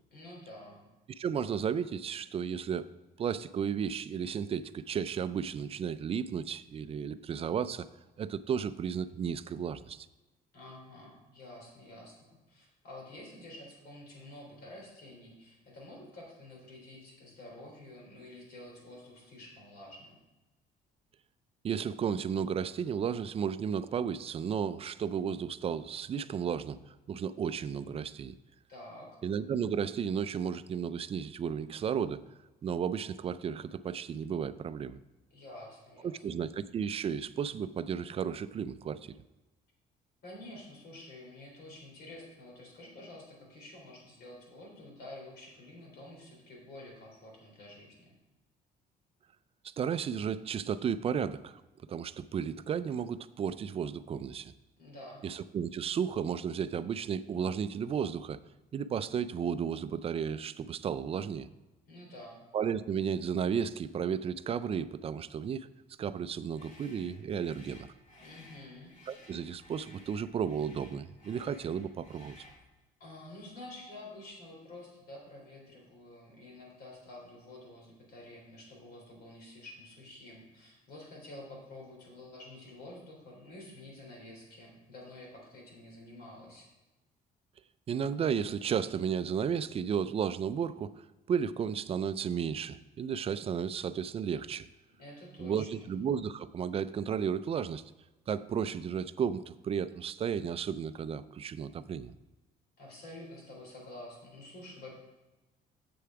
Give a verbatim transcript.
Ну да. Еще можно заметить, что если пластиковые вещи или синтетика чаще обычно начинают липнуть или электризоваться, это тоже признак низкой влажности. Ага, ясно, ясно. А вот если держать в комнате много, да, растений, это может как-то навредить здоровью, ну или сделать воздух слишком влажным? Если в комнате много растений, влажность может немного повыситься, но чтобы воздух стал слишком влажным, нужно очень много растений. Так. Иногда много растений ночью может немного снизить уровень кислорода, но в обычных квартирах это почти не бывает проблемой. Ясно, Хочешь ясно. узнать, какие еще есть способы поддерживать хороший климат в квартире? Конечно, слушай, мне это очень интересно. Вот расскажи, пожалуйста, как еще можно сделать воздух, да, и общий климат дома все-таки более комфортным для жизни. Старайся держать чистоту и порядок, потому что пыль и ткани могут портить воздух в комнате. Да, Если в комнате сухо, можно взять обычный увлажнитель воздуха или поставить воду возле батареи, чтобы стало влажнее. ну да, Полезно менять занавески и проветривать ковры, потому что в них скапливается много пыли и аллергенов. мгм. Из этих способов ты уже пробовал дома или хотела бы попробовать? А, ну, знаешь, я обычно вот просто, да, проветриваю и иногда ставлю воду возле батареи, именно чтобы воздух был не слишком сухим. Вот хотела попробовать увлажнитель воздуха, ну и сменить занавески. Давно я как-то этим не занималась. Иногда, если часто менять занавески и делать влажную уборку, пыли в комнате становится меньше, и дышать становится, соответственно, легче. Это точно. Увлажнитель воздуха помогает контролировать влажность. Так проще держать комнату в приятном состоянии, особенно когда включено отопление. Абсолютно с тобой согласна. Ну, слушай,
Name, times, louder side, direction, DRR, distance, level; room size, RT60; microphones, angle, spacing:
voice 1, 0.1-0.8 10.5-12.2 12.5-20.2 28.7-29.1 35.3-36.2 40.2-48.1 54.8-55.2 61.9-62.4 68.2-68.9 73.0-86.7 95.0-95.9 102.8-104.9, left 1 dB, 70° left, -1 dB, 3.5 m, -49 dB
voice 2, 1.2-2.9 3.2-7.9 8.2-10.1 21.6-26.8 27.1-28.4 29.2-32.2 32.6-35.0 36.0-39.1 49.6-51.6 51.9-54.5 55.2-58.4 58.7-61.5 62.5-65.7 66.0-67.9 69.1-72.4 87.9-94.7 95.4-97.8 98.3-102.1, right 7 dB, 35° right, 15 dB, 0.4 m, -33 dB
sound 1, 66.5-72.6, left 1 dB, 45° left, 2.6 m, -57 dB
7.8 x 6.9 x 4.7 m, 1.1 s
cardioid pair, 110°, 17 cm